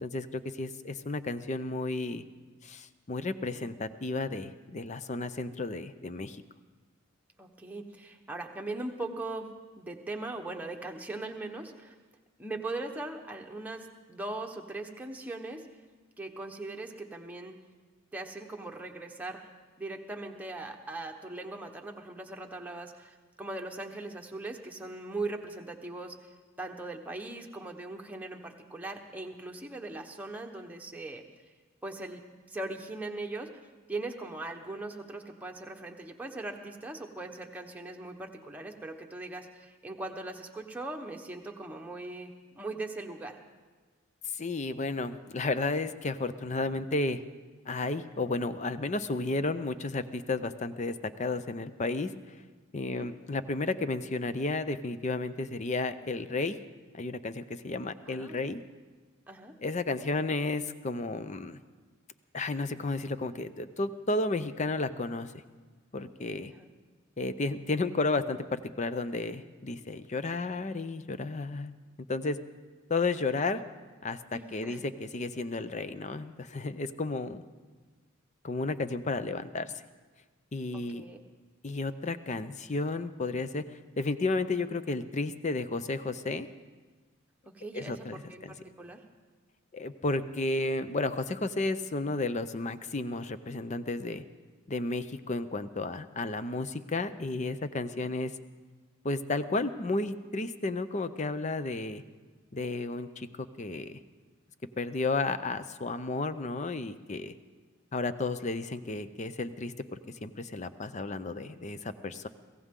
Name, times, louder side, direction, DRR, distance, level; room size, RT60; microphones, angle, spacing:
voice 1, 0.0-2.2 2.6-6.4 44.3-47.2 47.7-52.4 52.7-56.6 56.9-58.6 59.6-61.6 62.3-65.3 65.9-66.5 67.2-71.7 72.1-72.4 72.9-73.6 74.0-77.4 78.4-79.7 80.5-81.0 81.6-86.5 87.7-88.5 89.7-94.2 94.7-98.3 99.0-102.0 102.5-103.9 104.8-107.4 107.9-112.3, left 3 dB, 35° left, 12 dB, 0.6 m, -32 dB
voice 2, 7.4-9.5 9.7-11.9 12.4-15.7 16.2-17.5 18.1-19.5 19.8-26.3 26.6-31.2 31.8-32.2 32.5-33.5 33.9-43.4 52.8-53.1 58.1-58.5 59.3-59.5 66.5-66.7 74.3-74.8 80.7-81.2 87.5-89.0 98.0-98.1, right 2 dB, 10° right, 2 dB, 1.1 m, -40 dB
23.5 x 16.5 x 3.8 m, 1.4 s
head